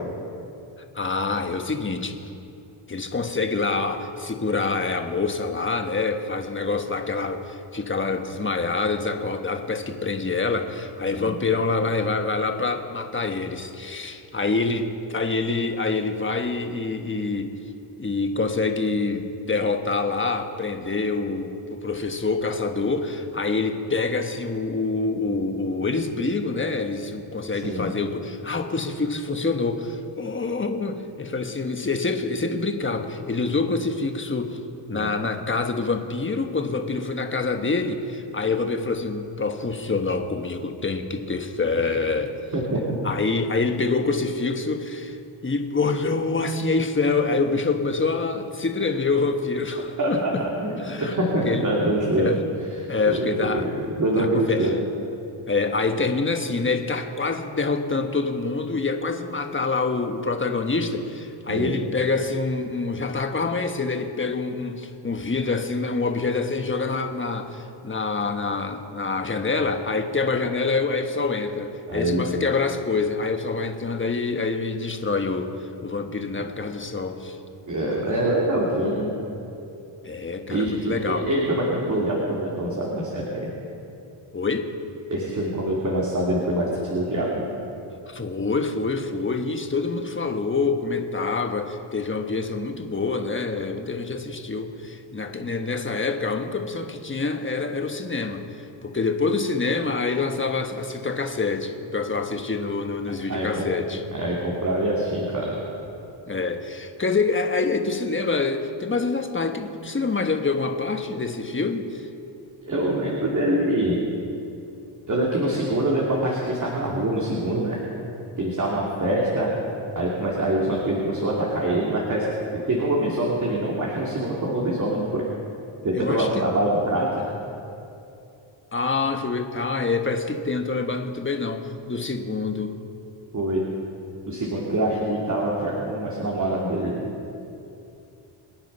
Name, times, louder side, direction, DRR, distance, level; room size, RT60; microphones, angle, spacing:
voice 1, 0.9-2.1 2.9-17.5 18.0-34.6 34.9-42.3 43.0-45.2 45.4-50.4 50.8-51.2 51.4-51.7 52.2-52.4 52.9-53.7 54.1-54.7 55.5-75.5 75.8-77.4 80.0-81.3 84.3-84.7 88.1-98.5 98.8-104.0 106.3-112.0 125.9-126.5 128.7-132.8, left 3 dB, 25° left, 5 dB, 1.4 m, -26 dB
voice 2, 27.6-28.0 34.9-35.1 41.8-41.9 42.5-42.8 50.0-50.3 50.6-52.3 53.1-54.8 61.5-61.7 71.9-72.2 76.4-76.5 77.7-79.1 80.5-83.5 85.1-87.4 103.3-103.7 104.1-105.5 112.6-114.0 115.1-117.8 118.4-119.5 119.9-122.2 122.7-125.2 125.8-127.2 133.3-133.6 134.3-137.0, right 1 dB, 35° right, -4 dB, 2.8 m, -24 dB
26.0 x 8.9 x 5.6 m, 2.7 s
cardioid pair, 95°, 50 cm